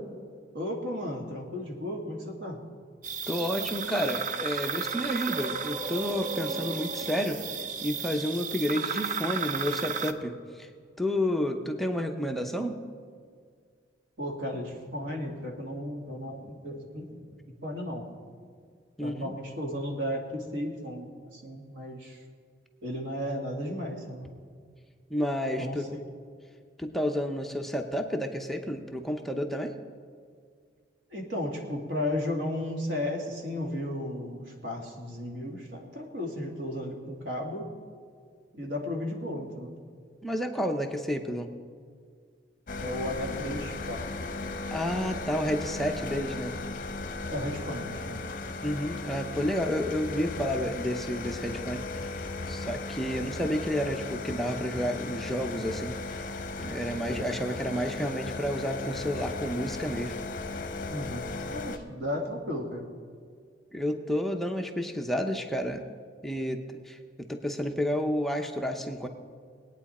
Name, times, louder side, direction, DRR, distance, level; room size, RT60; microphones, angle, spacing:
voice 1, 0.5-2.6 14.2-18.1 19.0-22.2 22.8-24.3 25.6-25.9 31.1-37.7 38.5-39.7 42.8-44.0 47.3-48.3 60.9-62.9, left 1 dB, 90° right, 1 dB, 2.1 m, -34 dB
sound 1, 3.0-10.1, right 5 dB, 45° right, 0.6 m, -33 dB
voice 2, 3.3-10.7 11.0-12.8 19.0-19.3 25.1-25.9 26.8-29.7 40.2-41.5 44.7-46.6 48.6-52.1 52.5-56.2 56.6-60.1 63.7-65.8 66.2-69.1, equal, ahead, 3 dB, 0.7 m, -30 dB
sound 2, 42.7-61.8, left 3 dB, 50° left, 0.8 m, -36 dB
20.5 x 9.2 x 4.2 m, 2.1 s
head